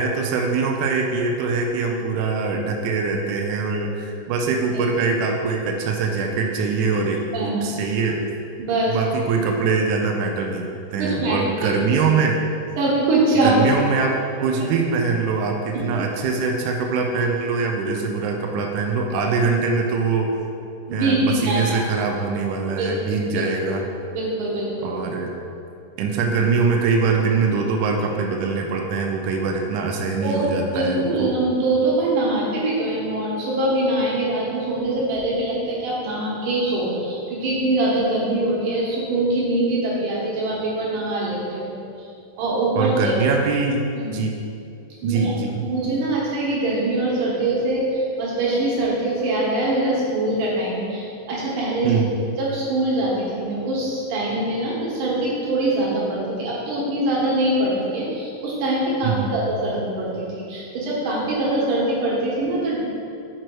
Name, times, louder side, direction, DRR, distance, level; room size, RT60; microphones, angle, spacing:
voice 1, 0.0-8.2 8.9-12.4 13.4-20.3 20.9-23.9 24.8-25.3 26.0-31.3 42.8-43.8 44.1-44.4 45.0-45.5 51.8-52.2 59.0-59.4, right 4 dB, 85° right, 1 dB, 1.8 m, -23 dB
voice 2, 8.6-9.0 11.0-11.7 12.8-13.6 20.9-21.8 22.8-23.5 24.1-25.0 30.2-42.1 42.4-43.2 44.0-44.2 45.0-45.3 45.6-51.9 52.4-63.0, right 2 dB, 65° right, -5 dB, 2.7 m, -23 dB
6.3 x 4.5 x 4.5 m, 2.6 s
omnidirectional pair, 4.2 m